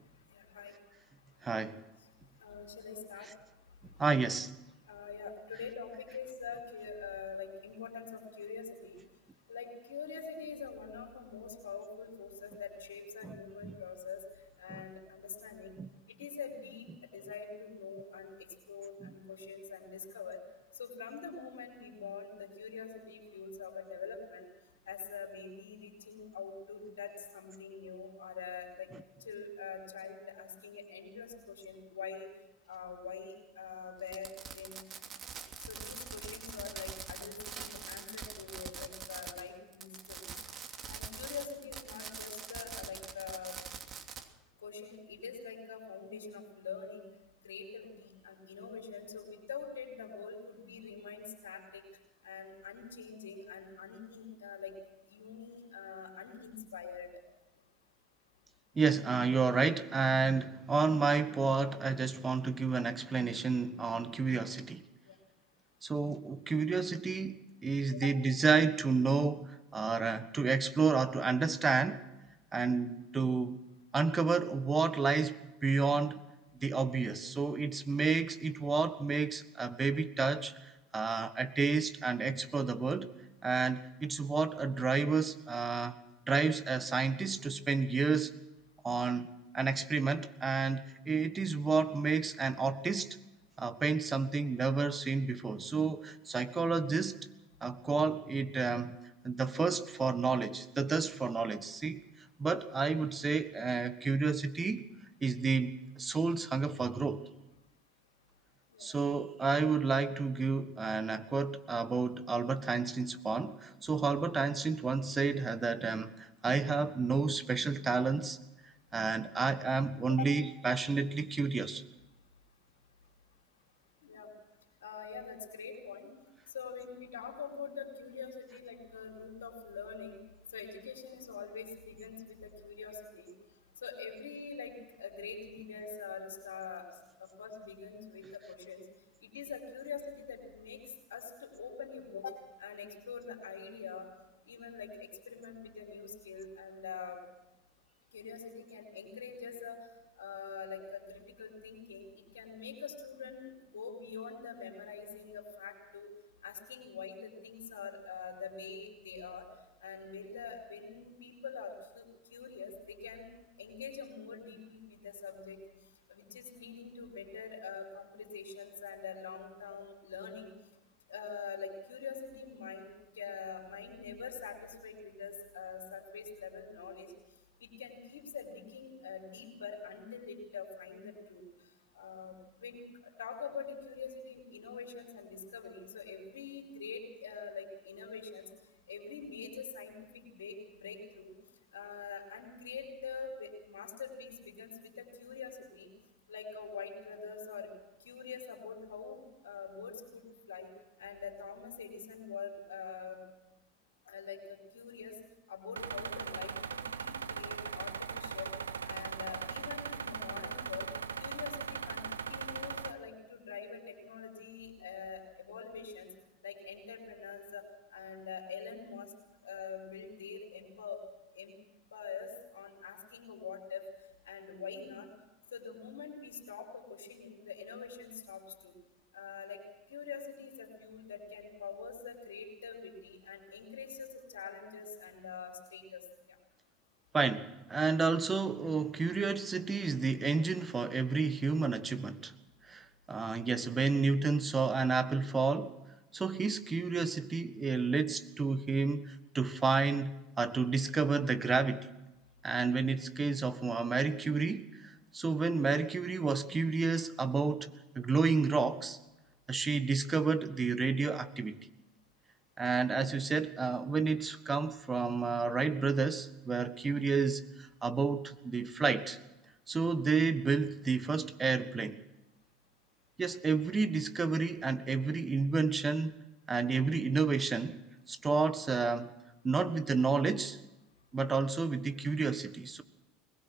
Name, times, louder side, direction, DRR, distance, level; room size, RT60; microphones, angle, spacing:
voice 1, 0.3-0.8 2.4-3.3 4.9-9.0 9.5-14.2 14.6-15.7 16.2-20.4 20.7-24.5 24.9-28.9 29.2-32.3 32.7-34.8 35.7-40.6 40.9-43.6 44.6-47.0 47.4-51.8 52.2-54.8 55.1-57.1 65.1-65.2 67.9-68.2 108.7-108.9 120.1-120.3 124.0-124.3 124.8-126.1 126.5-130.2 130.5-133.3 133.8-136.9 137.2-138.8 139.2-140.8 141.1-144.1 144.5-147.2 148.1-149.9 150.2-156.1 156.4-159.5 159.8-163.3 163.6-165.6 166.1-170.5 171.1-177.1 177.6-181.4 181.9-188.5 188.9-191.3 191.7-195.9 196.3-197.7 198.0-200.7 201.0-203.2 204.1-205.2 205.5-208.6 208.8-210.9 211.2-216.1 216.4-217.6 217.9-219.1 219.4-221.0 221.3-221.5 221.9-223.9 224.2-225.1 225.5-228.7 229.1-229.6 229.9-236.0 236.3-236.4, left 6 dB, 80° left, 1 dB, 4.4 m, -44 dB
voice 2, 1.4-1.8 4.0-4.5 13.2-13.3 13.6-13.8 14.7-14.8 15.8-15.9 19.0-19.1 58.7-64.8 65.8-72.0 72.5-73.6 73.9-76.2 76.5-83.1 83.4-86.0 86.3-88.4 88.8-93.1 93.6-97.2 97.6-99.0 99.2-102.0 102.4-104.8 105.2-107.2 108.8-118.4 118.9-121.8 237.1-242.3 242.7-245.7 246.1-251.9 252.4-259.0 259.5-261.6 262.6-269.2 269.7-272.0 273.2-276.1 276.5-277.8 278.1-279.1 279.4-280.6 281.1-282.8, right 4 dB, 20° right, 10 dB, 1.5 m, -31 dB
Fireworks, 34.1-39.5 39.7-44.2, right 6 dB, 40° right, 2.9 m, -44 dB
sound 1, 205.8-212.9, right 6 dB, 85° right, 0.7 m, -39 dB
21.5 x 20.5 x 6.3 m, 0.98 s
hypercardioid pair, 75°, 0 cm